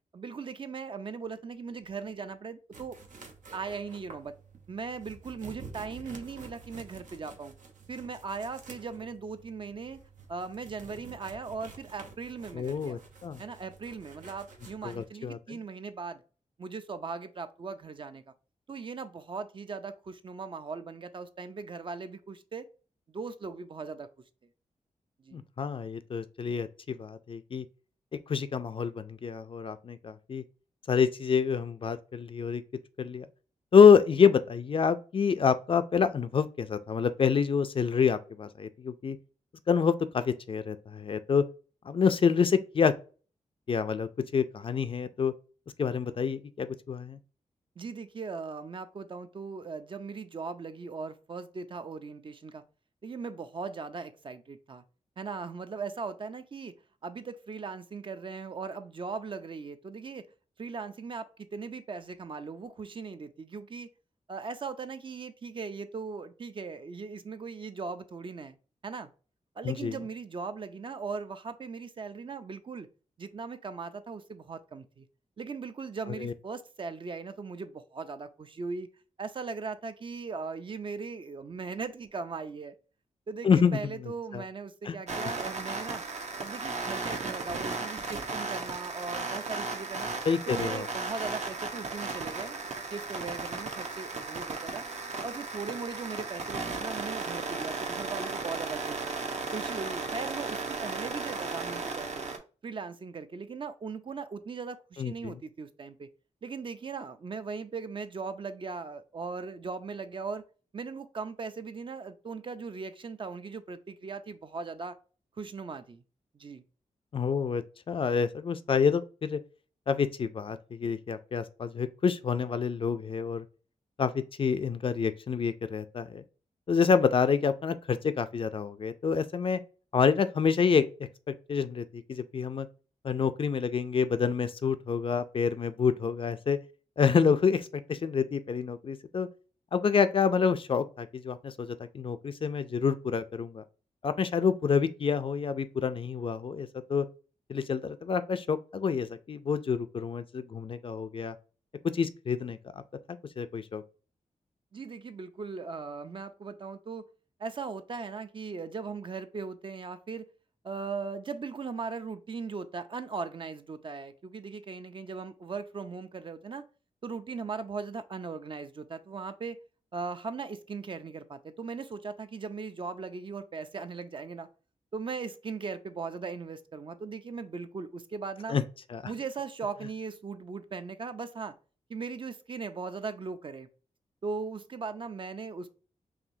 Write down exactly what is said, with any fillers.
बिल्कुल देखिए मैं मैंने बोला था ना कि मुझे घर नहीं जाना पड़ा, तो आया ही नहीं ये नौबत। मैं बिल्कुल मुझे टाइम ही नहीं मिला कि मैं घर पे जा पाऊँ। फिर मैं आया, फिर जब मैंने दो तीन महीने अ, मैं जनवरी में आया और फिर अप्रैल में मैं घर ओह! गया। अच्छा। है ना? अप्रैल में मतलब आप यूँ मान बहुत के चलिए अच्छी कि बात है। तीन महीने बाद मुझे सौभाग्य प्राप्त हुआ घर जाने का। तो ये ना बहुत ही ज़्यादा खुशनुमा माहौल बन गया था उस टाइम पे, घरवाले भी खुश थे, दोस्त लोग भी बहुत ज़्यादा खुश थे। जी। उम, हाँ, ये तो चलिए अच्छी बात है कि एक खुशी का माहौल बन गया और आपने काफ़ी सारी चीज़ें हम बात कर ली और एक कुछ कर लिया। तो ये बताइए आप कि आपका पहला अनुभव कैसा था? मतलब पहली जो सैलरी आपके पास आई थी क्योंकि उसका अनुभव तो काफ़ी अच्छा ही रहता है। तो आपने उस सैलरी से किया क्या? मतलब कुछ कहानी है तो उसके बारे में बताइए कि क्या कुछ हुआ है? जी देखिए अ, मैं आपको बताऊँ तो अ, जब मेरी जॉब लगी और फर्स्ट डे था ओरिएंटेशन का, देखिए मैं बहुत ज़्यादा एक्साइटेड था, है ना? मतलब ऐसा होता है ना कि अभी तक फ्रीलांसिंग कर रहे हैं और अब जॉब लग रही है, तो देखिए फ्रीलांसिंग में आप कितने भी पैसे कमा लो, वो खुशी नहीं देती क्योंकि अ, ऐसा होता है ना कि ये ठीक है, ये तो ठीक है, ये इसमें कोई ये जॉब थोड़ी ना है, है ना? अ, लेकिन जब जी। मेरी जॉब लगी ना और वहाँ पे मेरी सैलरी ना बिल्कुल जितना मैं कमाता था उससे बहुत कम थी। लेकिन बिल्कुल जब मेरी अरे! फर्स्ट सैलरी आई ना तो मुझे बहुत ज़्यादा खुशी हुई। ऐसा लग रहा था कि अ, ये मेरी मेहनत की कमाई है। तो देखिए पहले तो अच्छा। मैंने उससे क्या किया अ, मैंने ना अब देखिए खर्चा इतना ज़्यादा हो गया क्योंकि शिफ्टिंग करना और बहुत सारी चीज़ें करना, सही तो कह रहे हो मेरे आप। बहुत ज़्यादा पैसे थे उसी में चले गए। शिफ्ट वगैरह करने में खर्चे बहुत ज़्यादा और फिर थोड़े-मोड़े जो मेरे पैसे बचे थे ना मैंने घर पे दिया तो घर वालों को बहुत ज़्यादा खुश खुशी हुई। खैर मैं उससे पहले भी देता था महीने के पैसे फ्रीलांसिंग करके, लेकिन ना उनको ना उतनी ज़्यादा खुशी हुँ, नहीं जी। होती थी उस टाइम पे। लेकिन देखिए ना मैं वहीं पे मैं जॉब लग गया और जॉब में लग गया और मैंने उनको कम पैसे भी दिए ना तो उनका जो रिएक्शन था, उनकी जो प्रतिक्रिया थी बहुत ज़्यादा खुशनुमा थी। जी। ओह! अच्छा ऐसा कुछ था, ये तो फिर काफ़ी अच्छी बात है कि देखिए आपके आस-पास जो है खुश होने वाले लोग हैं और काफ़ी अच्छी इनका रिएक्शन भी एक रहता है। तो जैसे आप बता रहे हैं कि आपका ना खर्चे काफ़ी ज़्यादा हो गए, तो ऐसे में हमारी ना हमेशा ही एक एक्सपेक्टेशन रहती है कि जब भी हम अ, नौकरी में लगेंगे, बदन में सूट होगा, पैर में बूट होगा, ऐसे अ, लोगों की एक्सपेक्टेशन रहती है पहली नौकरी से। तो आपका क्या-क्या मतलब शौक था कि जो आपने सोचा था कि नौकरी से मैं ज़रूर पूरा करूँगा? आपने शायद वो पूरा भी किया हो या अभी पूरा नहीं हुआ हो, ऐसा तो चलिए चलता रहता है। पर आपका शौक था कोई ऐसा कि वो ज़रूर करूँगा, जैसे घूमने का हो गया या कुछ चीज़ खरीदने का, आपका था कुछ ऐसा कोई शौक? जी देखिए बिल्कुल अ, मैं आपको बताऊँ तो ऐसा होता है ना कि जब हम घर पे होते हैं या फिर अ, जब बिल्कुल हमारा रूटीन जो होता है अनऑर्गेनाइज्ड होता है, क्योंकि देखिए कहीं न कहीं जब हम वर्क फ्रॉम होम कर रहे होते हैं ना, तो रूटीन हमारा बहुत ज़्यादा अनऑर्गेनाइज्ड होता है। तो वहाँ पे अ, हम ना स्किन केयर नहीं कर पाते। तो मैंने सोचा था कि जब मेरी जॉब लगेगी और पैसे आने लग जाएँगे ना, तो मैं स्किन केयर पे बहुत ज़्यादा इन्वेस्ट करूँगा। तो देखिए मैं बिल्कुल उसके बाद ना अच्छा। मुझे ऐसा शौक नहीं है सूट-बूट पहनने का, बस हाँ, कि मेरी जो स्किन है बहुत ज़्यादा ग्लो करे। तो उसके बाद ना मैंने उस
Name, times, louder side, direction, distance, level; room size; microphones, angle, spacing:
voice 1, 0.1-3.0 3.5-4.3 4.7-7.5 7.9-10.0 10.3-13.0 13.4-16.2 16.6-18.2 18.7-22.7 23.1-24.1 25.2-25.4 47.8-52.6 53.0-54.8 55.2-56.7 57.0-60.3 60.6-63.9 64.3-68.6 68.8-69.1 69.6-72.9 73.2-75.1 75.4-78.9 79.2-82.7 83.3-86.0 86.4-90.1 90.5-92.6 92.9-94.8 95.2-99.0 99.5-102.3 102.6-106.1 106.4-110.4 110.7-115.0 115.4-116.0 116.3-116.6 154.7-157.0 157.4-160.3 160.6-166.6 167.0-169.6 169.9-174.5 174.9-178.6 179.0-181.5 181.9-183.7 184.2-185.7, right 4 dB, 40° right, 0.4 m, -39 dB
sound 1, 2.7-15.0, right 4 dB, 85° right, 0.9 m, -50 dB
voice 2, 12.5-13.4 14.8-15.6 25.3-27.7 28.3-30.4 30.9-32.6 33.0-33.3 33.7-39.2 39.7-41.4 41.9-42.9 43.7-45.3 45.8-47.2 69.6-69.9 76.2-76.3 83.4-83.8 84.3-84.4 84.9-85.0 85.2-85.3 90.3-90.9 105.0-105.4 117.1-119.4 119.9-123.4 124.0-126.2 126.7-129.6 129.9-130.9 131.3-132.7 133.0-136.6 137.0-139.3 139.7-143.6 144.0-147.1 147.5-151.3 151.9-152.6 153.4-153.8 178.5-178.6 178.9-179.0, left 6 dB, 45° left, 0.4 m, -27 dB
sound 2, 85.1-102.4, right 4 dB, 65° right, 0.9 m, -35 dB
4.9 x 3.0 x 2.6 m
wide cardioid pair, 140°, 13 cm